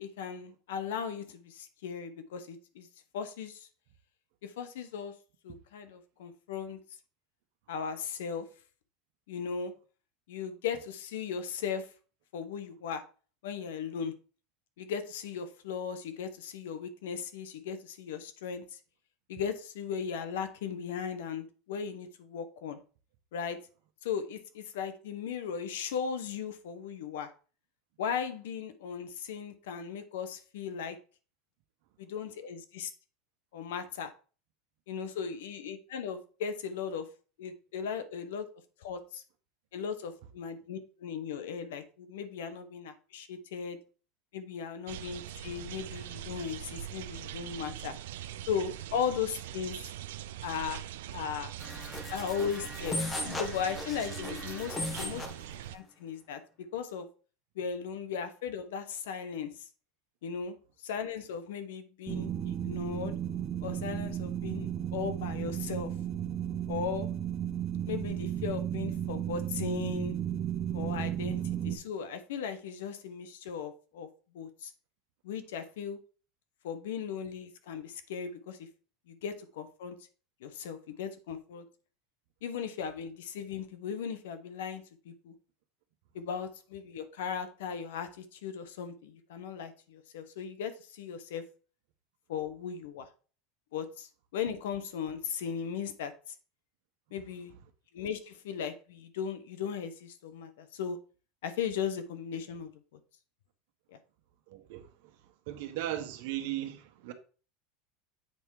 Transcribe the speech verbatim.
it can allow you to be scary because it it forces it forces us to kind of confront ourselves. You know, you get to see yourself for who you are when you're alone. You get to see your flaws, you get to see your weaknesses, you get to see your strengths, you get to see where you are lacking behind and where you need to work on, right? So it's it's like the mirror, it shows you for who you are. Why being unseen can make us feel like we don't exist or matter. You know, so it, it kind of gets a lot of it, a lot a lot of thoughts, a lot of imagination in your head, like maybe you're not being appreciated, maybe you're not being seen, maybe you don't exist, maybe you don't matter. So all those things are are are always there. So but I feel like the, the most the most important thing is that because of we're alone, we are afraid of that silence, you know, silence of maybe being ignored, or silence of being all by yourself, or maybe the fear of being forgotten or identity. So I feel like it's just a mixture of, of both, which I feel for being lonely it can be scary because if you get to confront yourself, you get to confront, even if you have been deceiving people, even if you have been lying to people about maybe your character, your attitude, or something, you cannot lie to yourself. So you get to see yourself for who you are. But when it comes to unseen, it means that maybe it makes you feel like you don't you don't exist or matter. So I feel it's just a combination of the both. Yeah. Okay. Okay, that's really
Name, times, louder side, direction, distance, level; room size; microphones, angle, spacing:
voice 1, 0.0-2.9 3.1-3.7 4.4-5.1 5.4-6.8 7.7-8.5 9.3-9.7 10.3-11.9 12.3-13.0 13.4-14.1 14.8-18.8 19.3-22.8 23.3-23.6 24.0-27.3 28.0-31.0 32.0-32.9 33.5-34.1 34.9-37.1 37.4-38.5 38.8-39.2 39.7-43.8 44.3-48.0 48.5-49.9 50.4-50.8 51.1-51.5 52.1-52.9 53.4-55.3 55.7-56.4 56.7-57.1 57.5-59.7 60.2-63.1 63.6-65.9 66.7-67.1 67.9-70.2 70.7-74.1 74.3-74.7 75.2-76.0 76.6-78.6 79.1-80.0 80.4-81.6 82.4-85.3 86.1-91.4 92.3-93.1 93.7-96.1 97.1-97.5 97.9-101.0 101.4-102.7, left 7 dB, 90° left, 1.0 m, -37 dB
sound 1, 44.9-55.8, right 12 dB, 85° right, 0.5 m, -42 dB
sound 2, 51.6-55.4, left 2 dB, 20° left, 1.3 m, -37 dB
sound 3, 62.1-71.8, right 10 dB, 30° right, 1.0 m, -34 dB
voice 2, 104.5-104.9 105.2-107.1, right 13 dB, 70° right, 1.1 m, -37 dB
8.0 x 3.5 x 4.8 m
supercardioid pair, 135°, 0 cm